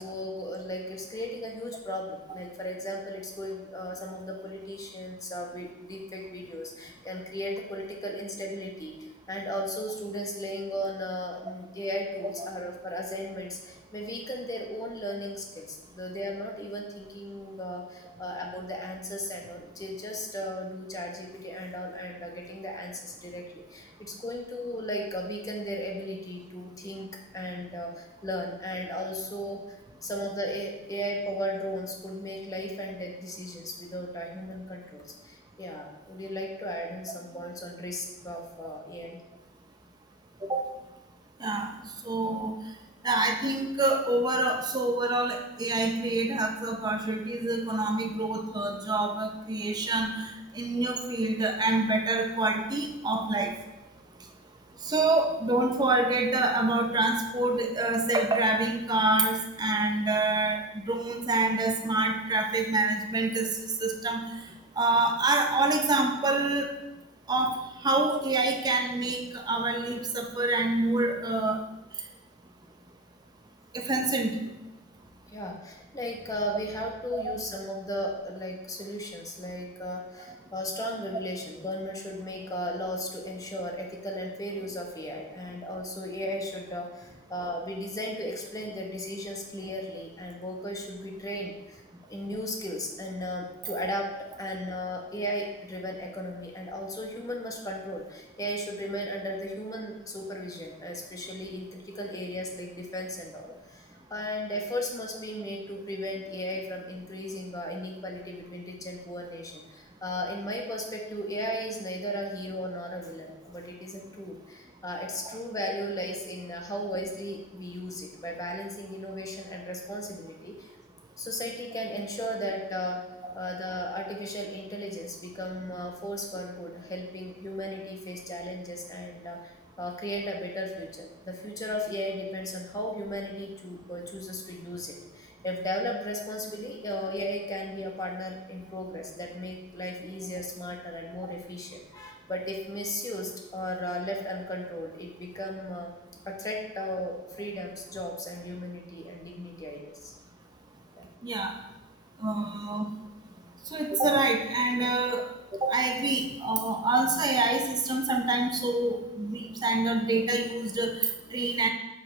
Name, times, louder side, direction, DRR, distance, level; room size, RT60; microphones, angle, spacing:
voice 1, 0.0-27.1 27.3-39.2 75.3-91.8 92.1-94.1 94.4-120.7 121.2-123.0 123.3-145.9 146.3-150.2 150.9-151.1, equal, 20° left, 1 dB, 0.9 m, -36 dB
voice 2, 40.4-40.7 41.4-41.7 42.0-42.5 43.0-53.6 54.8-63.5 63.8-64.3 64.8-66.7 67.3-71.6 73.7-74.4 77.1-77.3 115.3-115.4 123.2-123.3 151.2-151.5 152.2-152.9 153.7-155.3 155.6-161.7, right 2 dB, 20° right, 4 dB, 0.6 m, -27 dB
9.0 x 4.9 x 3.2 m, 0.97 s
head